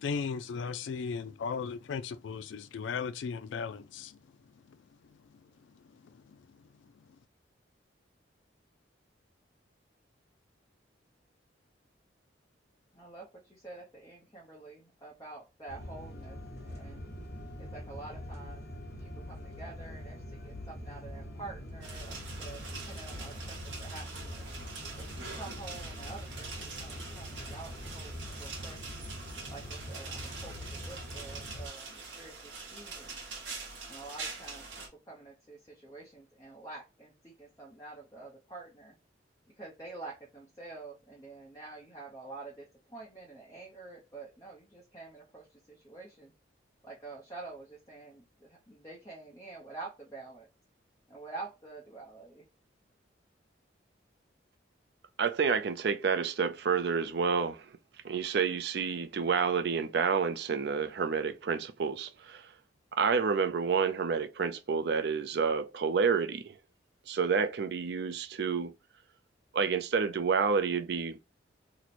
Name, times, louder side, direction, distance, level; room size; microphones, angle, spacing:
voice 1, 0.0-4.2 4.7-4.8 5.1-5.4 5.9-6.9, left 5 dB, 80° left, 0.3 m, -37 dB
voice 2, 12.9-17.1 17.6-18.7 19.0-24.4 25.0-28.8 29.5-33.2 33.9-38.9 39.6-46.3 46.8-50.5 51.1-52.4, right 3 dB, 20° left, 0.8 m, -48 dB
sound 1, 15.7-31.7, left 1 dB, 55° left, 1.0 m, -44 dB
sound 2, 21.8-34.9, right 4 dB, 75° right, 1.1 m, -44 dB
voice 3, 55.2-57.7 58.0-62.5 63.0-66.5 67.1-68.7 69.5-71.2, right 5 dB, 60° right, 0.4 m, -29 dB
2.9 x 2.1 x 4.1 m
head